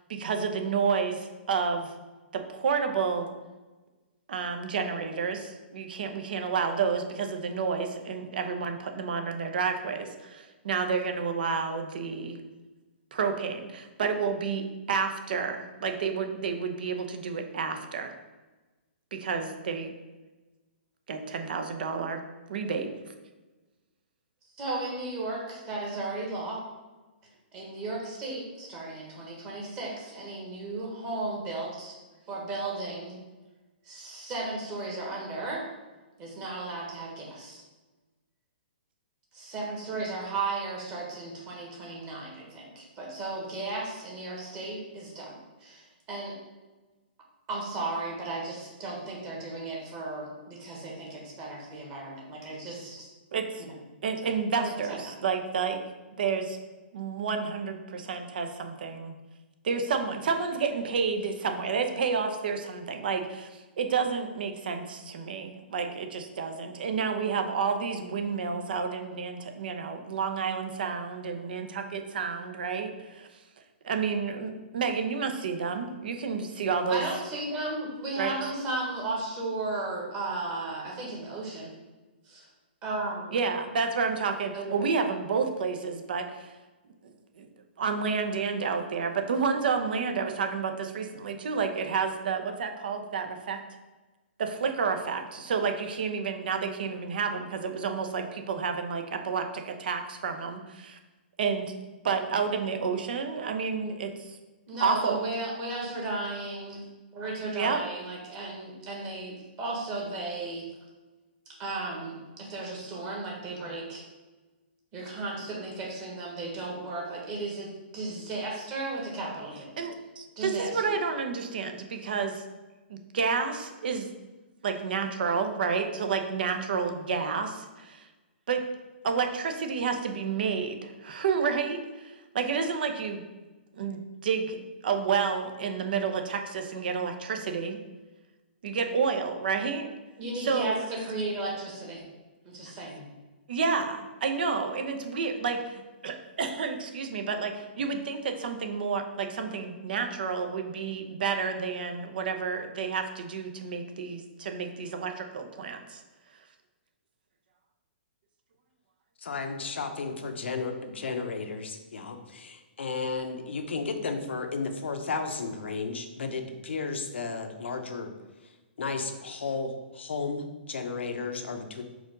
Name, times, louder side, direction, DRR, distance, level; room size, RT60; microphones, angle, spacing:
voice 1, 0.1-1.9 2.3-3.4 4.3-12.4 13.1-18.2 19.1-19.9 21.1-22.2 22.5-22.9 53.3-53.6 54.0-55.8 56.1-56.6 56.9-59.1 59.6-73.3 73.8-77.0 78.2-78.3 83.3-86.5 87.4-87.5 87.8-93.6 94.4-101.0 101.4-101.7 102.0-104.4 104.8-105.3 107.5-107.8 119.8-122.4 122.9-124.1 124.6-128.1 128.5-128.6 129.0-133.2 133.8-134.6 134.8-137.8 138.6-139.9 140.3-140.8 143.5-156.0, right 5 dB, 55° right, 5 dB, 0.8 m, -30 dB
voice 2, 24.6-26.6 27.5-32.0 32.3-33.2 33.8-35.6 36.2-37.6 39.3-46.4 47.5-53.1 53.6-53.7 54.5-55.1 76.9-81.7 82.2-82.5 82.8-83.4 84.5-84.8 104.7-106.8 107.1-110.6 111.5-114.0 114.9-119.7 120.4-121.0 140.2-142.0 142.4-143.1, right 2 dB, 20° right, -2 dB, 1.4 m, -35 dB
voice 3, 159.2-168.1 168.8-171.8, left 4 dB, 85° left, 6 dB, 0.9 m, -33 dB
4.9 x 3.9 x 5.3 m, 1.2 s
hypercardioid pair, 170°, 6 cm